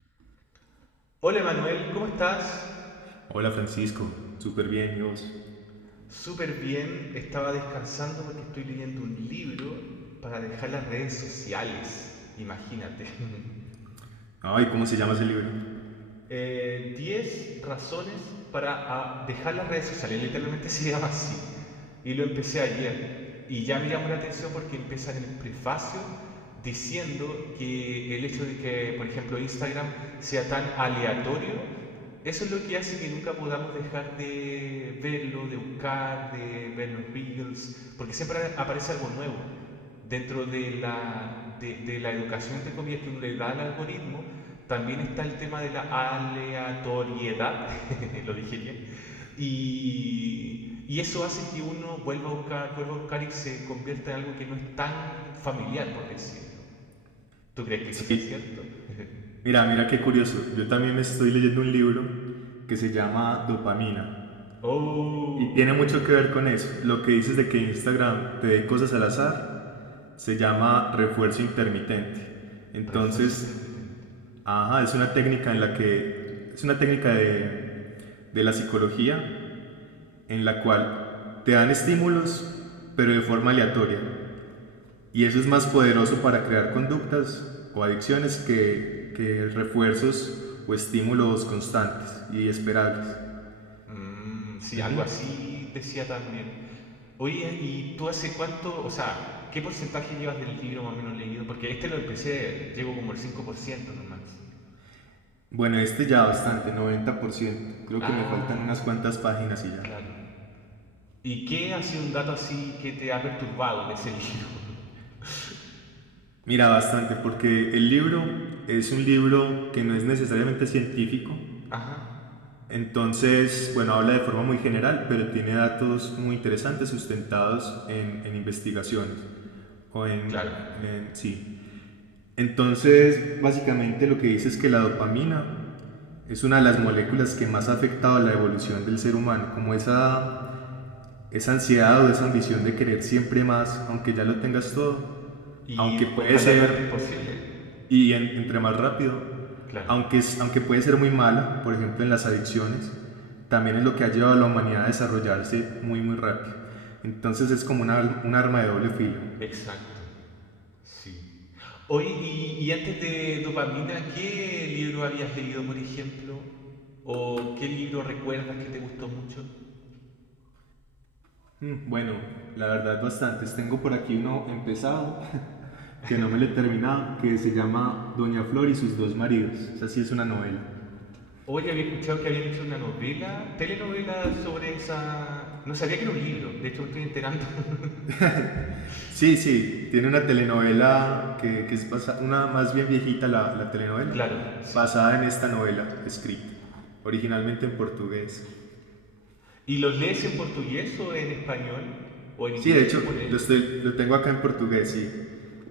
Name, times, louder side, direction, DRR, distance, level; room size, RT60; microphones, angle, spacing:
voice 1, 1.2-2.7 6.1-9.9 10.2-13.4 16.3-23.0 23.5-31.8 32.2-39.5 40.0-56.5 57.6-59.1 64.6-66.0 72.9-73.9 93.9-96.9 97.2-99.2 99.5-104.4 108.0-109.1 109.8-110.2 111.2-114.6 115.2-115.6 121.7-122.1 130.3-130.6 145.7-147.4 149.7-149.9 159.4-160.1 160.8-161.2 161.5-166.5 167.0-169.5 176.0-176.4 181.5-188.1 188.9-189.2 194.1-194.8 199.4-202.0 202.4-203.4, left 1 dB, 5° left, -1 dB, 2.2 m, -32 dB
voice 2, 3.3-5.3 14.4-15.5 49.2-49.3 59.4-62.1 62.7-64.1 65.4-69.4 70.2-72.3 72.7-73.4 74.5-76.1 76.5-77.6 78.3-79.2 80.3-80.9 81.5-82.4 83.0-84.1 85.1-87.4 87.7-88.8 89.1-93.2 94.8-95.0 105.5-107.6 107.9-109.8 116.5-118.3 118.7-121.4 122.7-129.2 129.9-130.4 130.8-131.4 131.7-131.8 132.4-135.5 136.3-140.6 141.3-145.0 145.8-146.8 147.9-149.2 149.9-152.9 153.5-159.2 171.6-172.3 172.6-180.6 184.2-184.4 188.1-194.2 194.7-196.4 196.7-198.4 202.6-205.1, right 5 dB, 45° right, 5 dB, 0.8 m, -23 dB
24.5 x 16.0 x 2.4 m, 2.6 s
cardioid pair, 70°, 39 cm